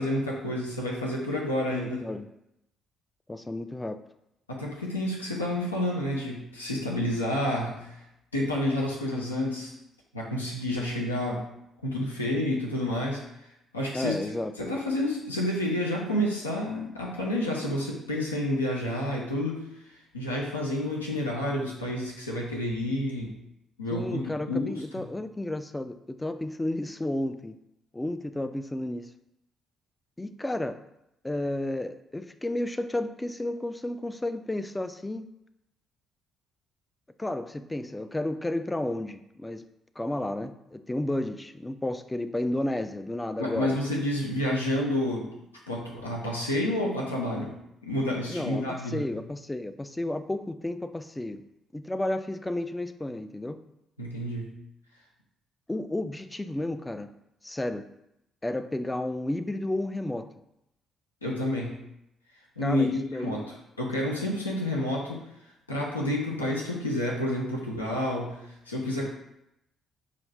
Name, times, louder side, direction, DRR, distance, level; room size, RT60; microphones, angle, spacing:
voice 1, 0.0-2.0 4.5-8.0 8.3-9.7 10.1-11.5 11.8-13.2 13.7-14.2 14.6-19.7 20.1-23.3 23.8-24.2 24.5-25.0 43.4-45.3 45.7-47.5 47.8-49.1 54.0-54.5 61.2-61.8 62.6-63.5 63.8-65.2 65.7-69.1, left 1 dB, 85° left, -3 dB, 0.6 m, -29 dB
voice 2, 1.8-2.3 3.3-4.0 13.9-14.5 23.9-27.6 27.9-29.1 30.2-30.8 31.2-35.3 37.2-39.7 40.0-43.8 48.3-51.5 51.7-53.6 55.7-57.1 57.4-57.9 58.4-60.3 62.6-63.4, left 1 dB, 15° left, 10 dB, 0.3 m, -32 dB
4.9 x 2.5 x 3.2 m, 0.83 s
figure-of-eight pair, 45°, 0 cm